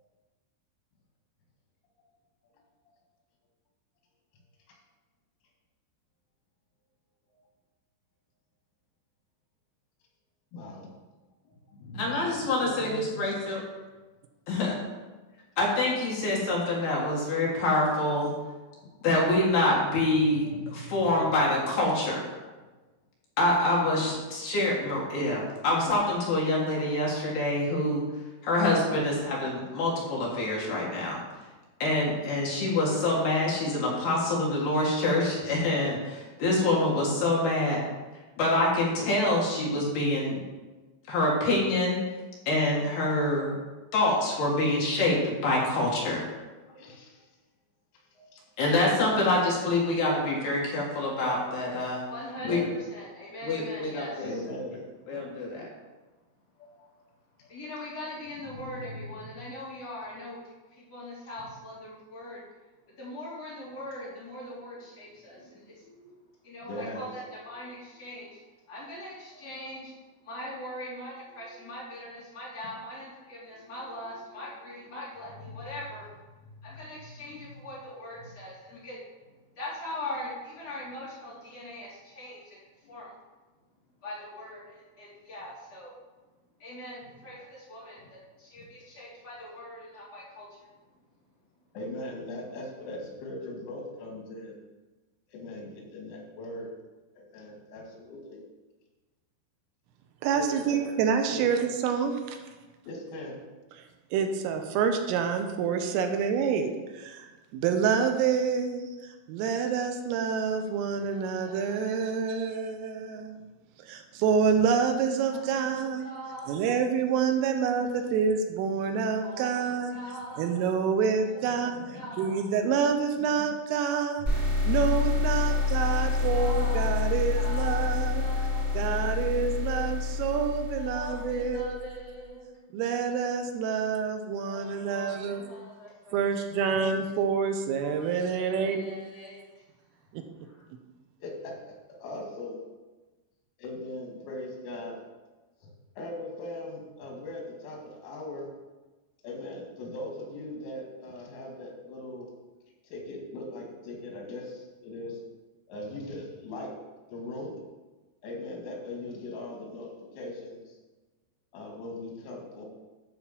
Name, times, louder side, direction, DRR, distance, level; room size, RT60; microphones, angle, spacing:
voice 1, 10.5-10.9 11.9-13.3 18.7-18.9 20.2-21.4 43.5-43.6 46.6-47.3 47.9-48.4 52.4-52.7 54.2-54.8 56.6-56.9 57.4-57.5 58.6-59.4 61.3-61.4 66.6-67.1 75.4-75.6 76.4-77.6 78.2-78.3 88.0-88.2 91.7-94.6 95.3-96.7 97.2-98.4 100.3-100.9 101.3-101.5 102.8-103.4 121.4-122.1 124.2-124.5 141.2-142.6 143.6-145.0 145.6-148.5 149.2-152.3 152.8-155.2 155.7-156.7 157.1-157.6 158.2-160.8 161.5-162.7, left 2 dB, 90° left, 0 dB, 4.7 m, -40 dB
voice 2, 12.0-13.6 14.5-14.8 15.6-18.3 19.0-22.3 23.4-28.0 28.4-31.2 31.8-37.8 38.4-40.4 41.1-42.0 42.5-43.5 43.9-46.3 48.6-52.0 52.5-52.6 53.4-54.3 55.1-55.7, left 2 dB, 60° left, -3 dB, 3.1 m, -26 dB
voice 3, 52.1-54.4 57.5-62.4 63.0-68.4 68.7-69.9 70.2-76.1 76.6-79.0 79.6-83.1 84.0-85.9 86.6-90.7 110.5-110.8 111.1-112.5 115.3-116.7 119.2-120.6 121.2-122.5 125.4-126.9 127.3-129.0 130.8-132.7 134.3-136.8 137.8-139.6 140.4-140.6, left 1 dB, 25° left, -7 dB, 2.7 m, -42 dB
voice 4, 100.2-102.4 104.1-107.3 107.5-108.9 109.3-113.5 113.8-116.1 116.5-120.0 120.4-121.8 122.2-124.3 124.7-128.3 128.8-131.8 132.7-135.4 136.1-138.9 140.1-140.2, right 6 dB, 85° right, 6 dB, 3.3 m, -27 dB
sound 1, 124.3-131.8, left 4 dB, 25° right, 2.5 m, -27 dB
11.5 x 4.2 x 7.2 m, 1.2 s
omnidirectional pair, 5.9 m